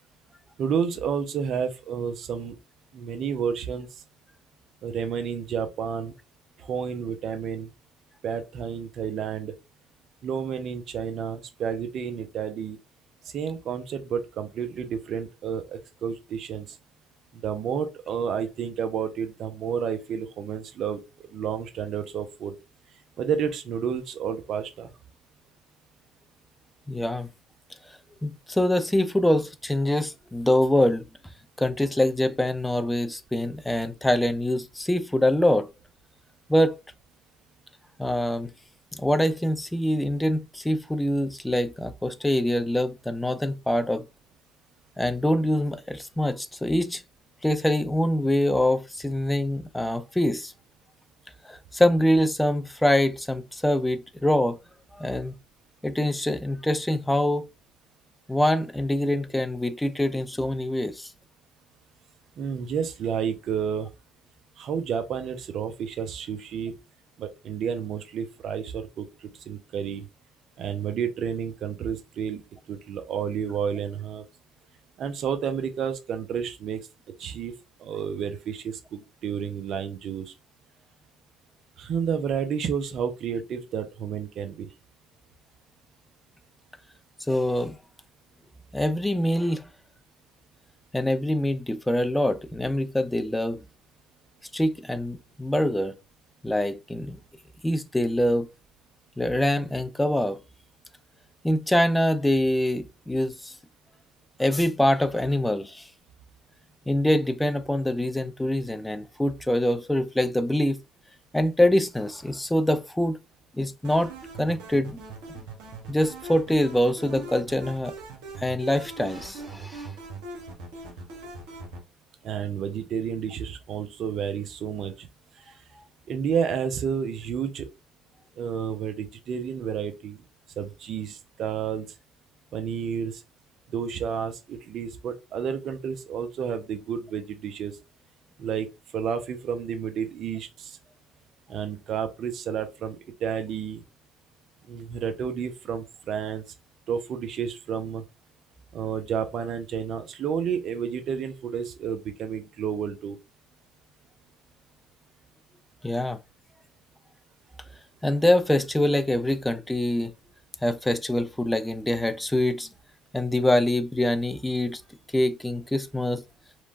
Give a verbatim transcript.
Noodles also have uh, some many versions. Ramen in Japan, pho in Vietnam, pad thai in Thailand, lo mein in China, spaghetti in Italy. Same concept but completely different uh, executions. The more uh, I think about it, the more I feel humans love long standards of food, whether it's noodles or pasta. Yeah. So the seafood also changes the world. Countries like Japan, Norway, Spain, and Thailand use seafood a lot. But um, what I can see is Indian seafood use like uh, coastal areas love the northern part of and don't use mu- as much. So each place has its own way of seasoning uh, fish. Some grill, some fried, some serve it raw, and it is interesting how one ingredient can be treated in so many ways. Mm, just like uh, how Japan eats raw fish as sushi, but Indian mostly fries or cooked it in curry, and Mediterranean countries grill it with l- olive oil and herbs, and South America's countries makes a chief uh, where fish is cooked during lime juice. And the variety shows how creative that woman can be. So every meal and every meat differ a lot. In America, they love steak and burger. Like in East, they love lamb and kebab. In China, they use every part of animal. India depend upon the region to region, and food choice also reflect the belief and traditions. So the food is not connected just for taste, but also the culture and uh, and lifestyles. And vegetarian dishes also vary so much. India has a huge uh, vegetarian variety, sabjis, dals, paneers, doshas, idlis, but other countries also have the good veggie dishes like falafel from the Middle East and caprese salad from Italy, mm, ratatouille from France, tofu dishes from uh, Japan and China. Slowly, a vegetarian food is uh, becoming global too. Yeah, and their festival like every country have festival food. Like India had sweets and Diwali, biryani, Eid, cake in Christmas.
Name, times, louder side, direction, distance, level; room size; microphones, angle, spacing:
voice 1, 0.6-2.6 2.9-3.9 4.8-6.1 6.6-7.7 8.2-9.5 10.2-12.8 13.2-16.8 17.3-22.5 23.2-24.9 62.4-63.9 64.6-66.8 67.2-70.0 70.6-72.4 72.7-74.2 75.0-76.8 77.2-77.5 77.8-80.3 81.8-84.7 122.2-125.1 125.5-125.6 126.1-127.7 128.4-130.2 130.6-131.9 132.5-133.2 133.7-137.8 138.4-138.7 138.9-140.8 141.5-143.0 143.2-143.8 144.7-146.4 146.9-148.0 148.7-153.2, right 7 dB, 60° right, 0.5 m, -30 dB
voice 2, 26.9-27.3 28.2-31.1 31.6-35.7 36.5-36.8 38.0-38.5 38.9-44.0 45.0-47.0 47.4-50.5 51.4-54.6 54.9-55.3 55.8-57.5 58.3-61.1 87.3-87.8 88.7-89.7 90.9-93.6 94.5-96.0 96.4-97.2 97.6-98.5 99.2-100.4 101.4-103.5 104.4-105.9 106.9-110.8 111.3-113.2 113.5-114.1 114.4-115.0 115.9-117.9 118.4-119.9 125.8-125.9 155.8-156.2 158.0-160.1 160.6-162.7 163.1-164.8 165.1-166.2, left 1 dB, 5° left, 0.4 m, -24 dB
sound 1, 113.8-121.8, right 3 dB, 85° right, 0.9 m, -41 dB
3.0 x 2.2 x 2.5 m
supercardioid pair, 80°, 0 cm